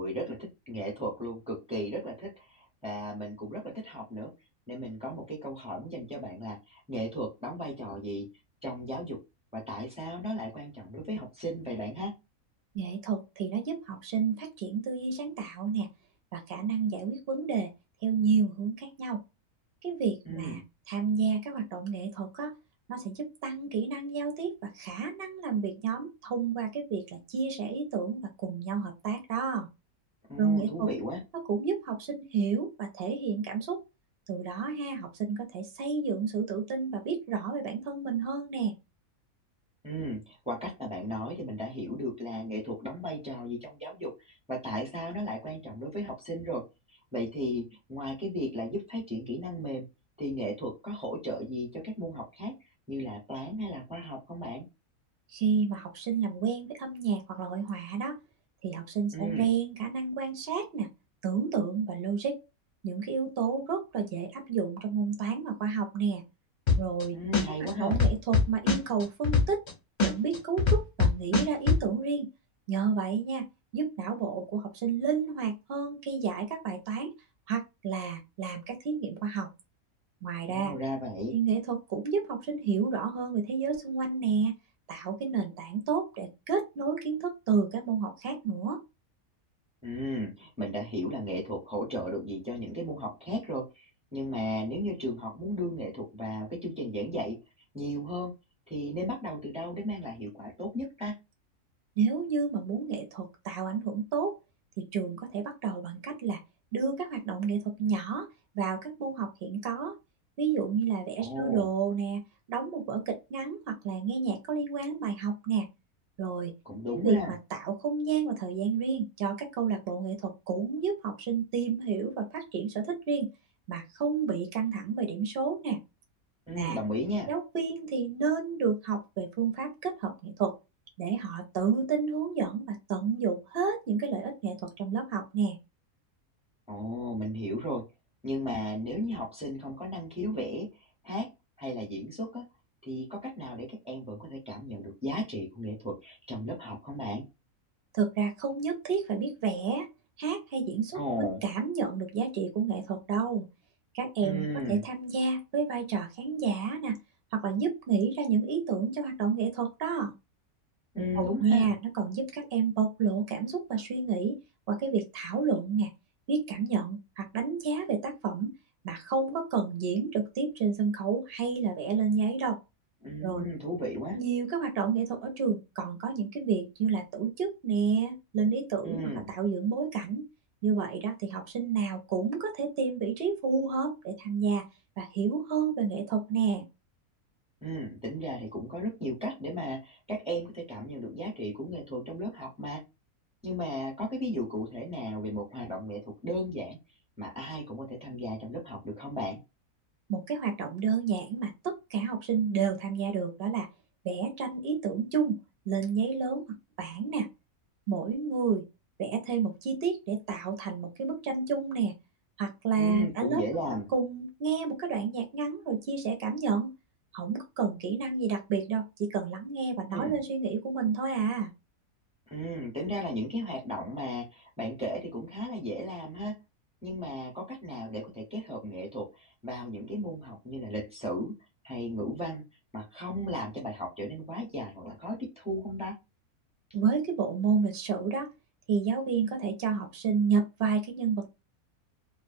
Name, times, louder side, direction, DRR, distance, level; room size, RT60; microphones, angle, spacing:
voice 1, 0.0-2.4 2.8-4.3 4.7-8.3 8.6-9.2 9.5-12.1 20.2-20.6 30.3-31.2 39.8-46.6 47.1-49.9 50.2-52.5 52.9-54.6 59.1-59.5 67.1-68.0 80.5-81.3 89.8-93.9 94.1-97.4 97.7-98.3 98.7-101.2 111.2-111.7 116.6-117.3 126.5-127.3 136.7-137.8 138.2-140.7 141.0-141.3 141.6-142.4 142.8-147.2 150.9-151.4 154.2-154.8 160.9-161.7 173.0-174.2 178.8-179.3 187.6-192.8 193.4-196.8 197.2-199.4 212.7-213.9 219.9-220.1 222.3-226.4 226.8-231.4 231.6-232.4 232.7-235.9, equal, 5° right, -2 dB, 0.8 m, -35 dB
voice 2, 12.7-15.9 16.3-17.7 18.0-19.2 19.8-20.6 20.9-22.5 22.9-29.7 30.4-30.9 31.5-33.8 34.3-38.7 55.3-58.2 58.6-60.9 61.2-62.4 62.8-66.2 66.8-67.2 67.6-69.6 70.0-72.3 72.7-73.4 73.7-77.1 77.5-79.5 80.2-80.7 81.3-84.5 84.9-88.8 102.0-104.3 104.8-106.4 106.7-108.3 108.5-109.9 110.4-112.2 112.5-115.7 116.2-116.5 116.9-123.3 123.7-125.8 126.6-126.8 127.3-130.6 131.0-135.6 147.9-149.9 150.2-153.5 153.9-157.0 157.3-160.1 161.2-164.4 164.7-165.9 166.3-168.5 168.8-172.6 173.2-173.5 174.1-180.2 180.6-184.6 185.0-186.6 200.1-203.7 204.0-205.4 205.7-206.4 206.8-207.3 207.9-208.6 209.0-211.9 212.4-213.4 213.9-216.7 217.1-221.5 236.7-238.3 238.7-241.3, right 6 dB, 55° right, 4 dB, 0.8 m, -30 dB
sound 1, 66.7-67.0 67.3-69.7 70.0-71.8, left 5 dB, 40° left, 0.7 m, -23 dB
2.4 x 2.2 x 2.5 m, 0.24 s
omnidirectional pair, 1.5 m